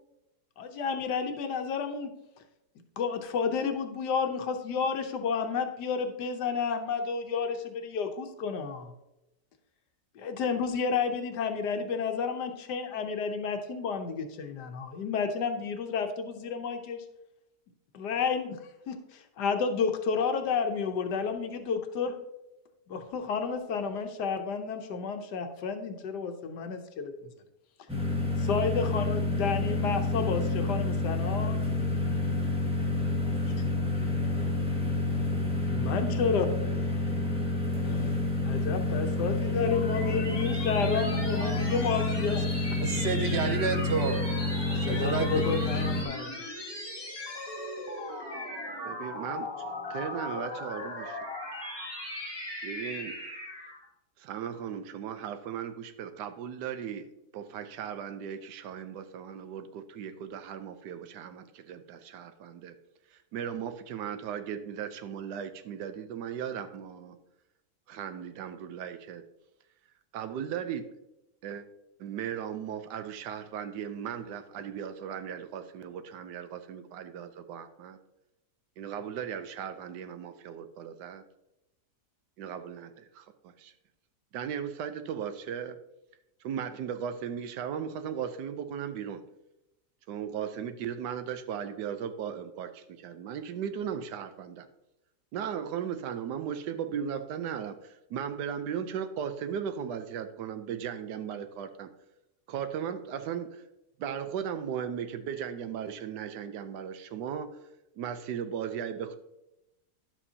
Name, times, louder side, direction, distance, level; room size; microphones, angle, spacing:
voice 1, 0.6-2.1 3.0-8.9 10.2-17.0 17.9-18.6 18.9-22.1 22.9-27.1 28.4-31.6 32.8-33.2 33.6-33.7 35.7-36.5 37.8-38.1 38.4-42.5 44.8-46.3, left 5 dB, 80° left, 1.4 m, -31 dB
sound 1, 27.9-46.0, left 2 dB, 5° right, 1.3 m, -29 dB
sound 2, 39.2-53.9, left 1 dB, 15° left, 1.9 m, -38 dB
voice 2, 42.8-44.2 44.9-45.6, right 5 dB, 55° right, 0.8 m, -30 dB
voice 3, 48.8-49.5 49.9-51.2 52.6-53.1 54.2-57.1 57.3-62.7 63.1-67.2 67.9-69.2 70.1-70.8 71.4-71.6 72.0-78.0 78.8-81.2 82.4-83.7 84.3-85.8 86.4-89.2 90.1-94.7 95.3-101.9 102.5-103.6 104.0-107.6 108.0-109.2, right 8 dB, 85° right, 1.3 m, -37 dB
11.0 x 7.3 x 2.8 m
omnidirectional pair, 1.8 m